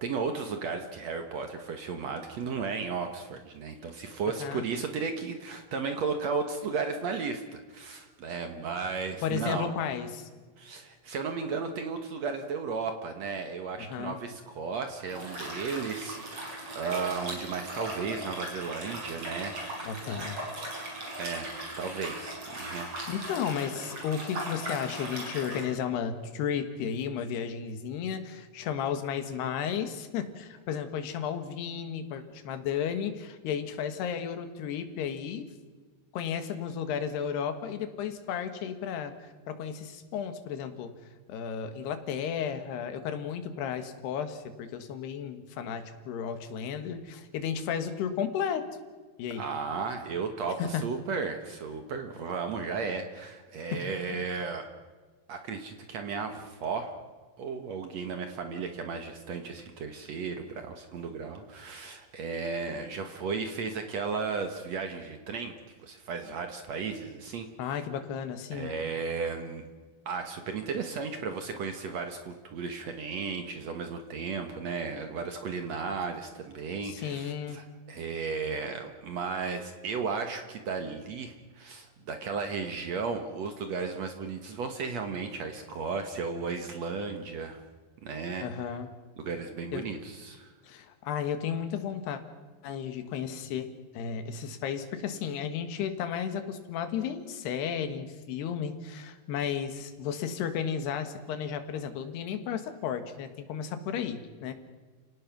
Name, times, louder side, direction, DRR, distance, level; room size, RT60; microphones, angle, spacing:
voice 1, 0.0-9.7 10.6-20.0 21.2-23.0 25.0-25.1 49.4-54.7 55.3-57.0 57.4-67.8 68.5-69.6 70.1-87.6 88.0-88.8 89.2-90.5, right 5 dB, 65° right, 6 dB, 1.6 m, -34 dB
voice 2, 9.2-10.3 13.8-14.2 19.9-20.4 23.1-35.5 36.1-39.1 39.5-40.9 41.3-48.6 49.2-49.5 50.6-50.9 53.7-54.2 67.6-68.7 76.8-77.6 88.4-88.9 89.7-89.8 90.6-92.2 92.6-93.7 93.9-104.5, left 8 dB, 70° left, 9 dB, 3.6 m, -33 dB
Liquid, 15.1-25.6, right 1 dB, 35° right, 6.6 m, -38 dB
29.5 x 18.0 x 6.1 m, 1.4 s
omnidirectional pair, 5.0 m